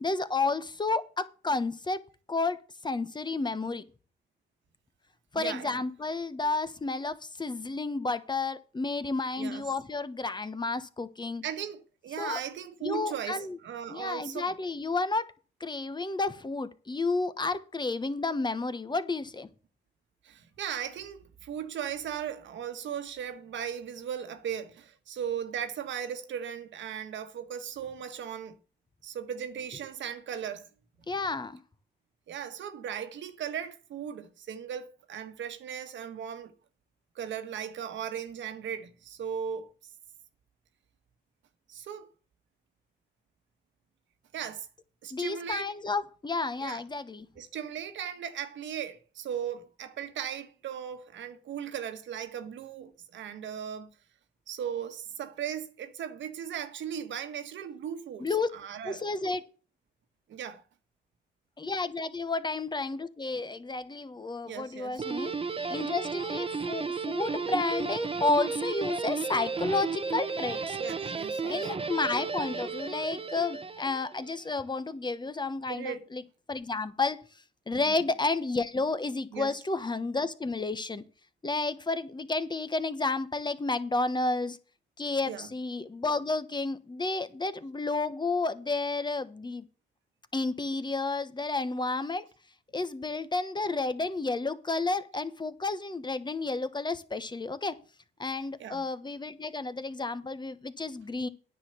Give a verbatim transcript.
There's also a concept called sensory memory. For Yeah, yeah, example, the smell of sizzling butter may remind you of yes. your grandma's cooking. I think, So yeah, I think food you are, choice uh, yeah, also. exactly. You are not craving the food, you are craving the memory. What do you say? Yeah, I think food choice are also shaped by visual appeal. So that's why restaurant and uh, focus so much on so presentations and colors. Yeah, Yeah, so brightly colored food, single and freshness and warm color like a orange and red. So so yes, these stimulate. kinds of, yeah, yeah, Yeah, exactly. stimulate and apply. So appetite of and cool colors like a blue and uh, so suppress. It's a which is actually why natural blue foods Blue are. suppresses it. Yeah. Yeah, exactly what I'm trying to say. Exactly uh, what Yes. you are Yes. saying. Interestingly, fo- food branding also uses psychological tricks. Yes. Yes. In Yes. my point of view, like uh, uh, I just uh, want to give you some kind of, Red. like, for example, red Mhm. and yellow is equals Yes. to hunger stimulation. Like, for we can take an example like McDonald's, Yeah. K F C, Burger King. They their logo, their uh, the interiors, their environment is built in the red and yellow color and focused in red and yellow color especially. Okay, and Yeah. uh, we will take another example, whi- which is green.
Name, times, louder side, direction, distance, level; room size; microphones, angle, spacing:
voice 1, 0.0-2.0 2.3-2.6 2.8-3.9 5.3-11.4 12.2-12.4 12.8-13.6 13.9-15.3 15.6-19.5 31.1-31.6 45.1-47.3 58.2-58.5 58.8-59.5 61.6-65.4 65.7-70.8 71.4-76.2 76.5-77.2 77.7-81.0 81.4-84.6 85.0-89.7 90.3-92.2 92.7-97.8 98.2-101.3, left 3 dB, 25° left, 1.1 m, -31 dB
voice 2, 5.3-5.8 9.4-9.7 11.4-14.5 20.2-28.5 29.0-30.7 32.3-36.5 37.1-39.7 41.7-42.1 44.3-44.7 45.0-45.7 46.6-46.8 47.3-53.9 54.5-59.0 60.3-60.6 64.4-65.0 70.8-71.6 75.7-76.1 77.7-78.0 79.3-79.5 85.2-85.5 98.3-98.8, right 8 dB, 85° right, 1.5 m, -37 dB
Guitar, 65.0-74.3, right 5 dB, 30° right, 0.9 m, -33 dB
9.9 x 6.1 x 6.9 m
cardioid pair, 85°, 19 cm